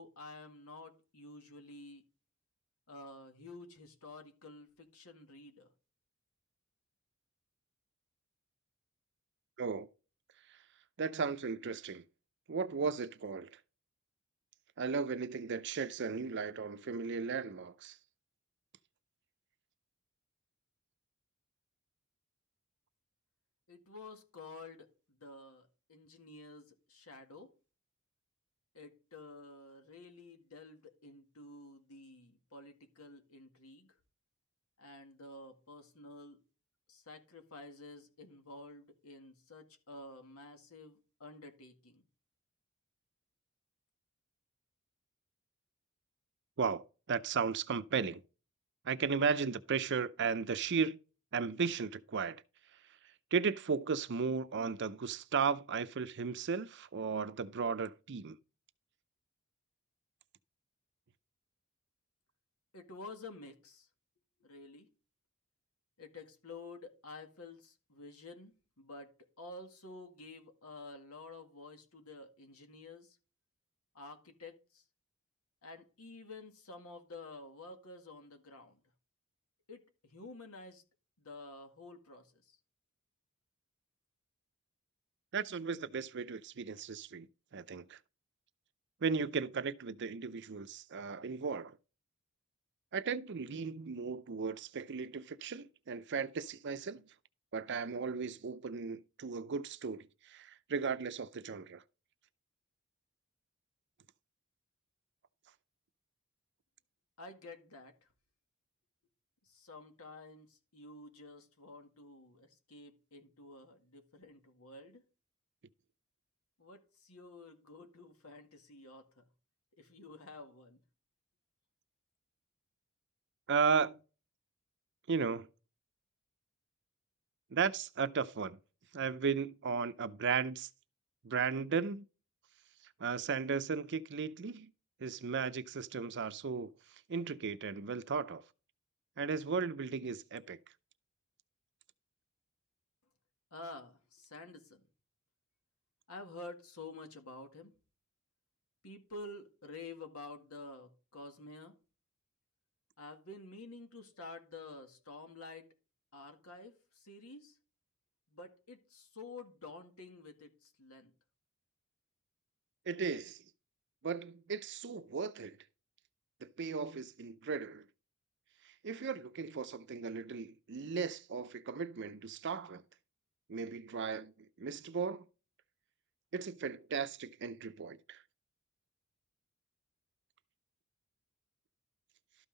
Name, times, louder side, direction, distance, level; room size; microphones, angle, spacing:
voice 1, 0.0-2.0 2.9-5.7 23.7-27.5 28.7-33.9 34.8-36.4 36.9-42.0 62.7-63.9 64.4-64.9 66.0-69.1 69.4-73.2 73.9-74.8 75.6-78.8 79.7-80.8 81.2-82.6 107.2-108.1 109.4-115.0 116.6-119.2 119.8-120.8 143.5-144.8 146.1-147.7 148.8-151.7 153.0-155.7 156.1-157.6 158.3-161.1, left 2 dB, 85° left, 1.9 m, -50 dB
voice 2, 9.6-9.9 11.0-12.0 12.5-13.5 14.8-18.0 46.6-48.2 48.8-51.0 51.3-52.4 53.3-58.4 85.3-87.3 87.5-88.0 89.0-91.8 92.9-97.0 97.5-101.8 123.5-124.0 125.1-125.5 127.5-128.6 128.9-130.7 131.2-132.1 133.0-134.7 135.0-136.7 137.1-138.4 139.2-140.6 162.9-163.4 164.0-165.6 166.4-167.9 168.8-172.8 173.5-175.3 176.3-178.2, right 5 dB, 55° right, 0.5 m, -35 dB
12.5 x 5.5 x 4.0 m
head